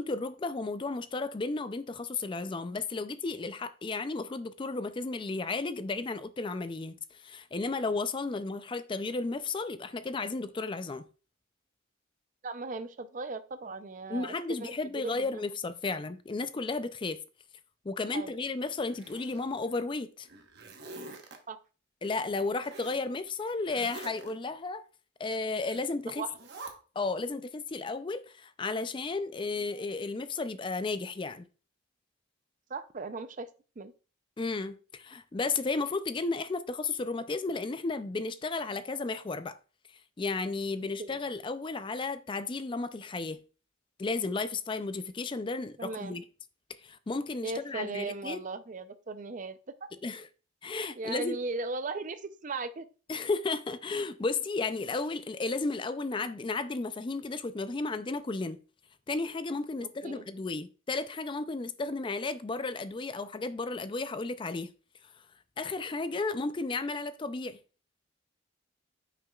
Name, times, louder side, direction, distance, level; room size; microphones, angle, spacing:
voice 1, 0.0-11.0 14.1-17.2 17.8-20.3 22.0-24.8 25.2-26.2 27.0-31.5 34.4-39.6 40.2-43.4 44.0-46.2 46.8-48.4 50.0-50.3 50.6-51.4 53.1-58.6 59.1-64.7 65.6-67.6, left 3 dB, 25° left, 0.4 m, -33 dB
voice 2, 12.4-14.3 14.6-15.4 18.1-18.4 21.5-21.6 26.1-26.4 32.7-33.5 33.8-33.9 41.0-41.2 45.8-46.2 47.4-49.6 51.0-52.9 59.8-60.3, right 3 dB, 40° right, 0.5 m, -37 dB
Zipper (clothing), 18.8-19.8 20.2-21.4 22.6-23.0 23.7-24.3 25.6-25.9 26.3-26.7, right 2 dB, 55° right, 1.1 m, -46 dB
9.4 x 5.8 x 2.3 m
head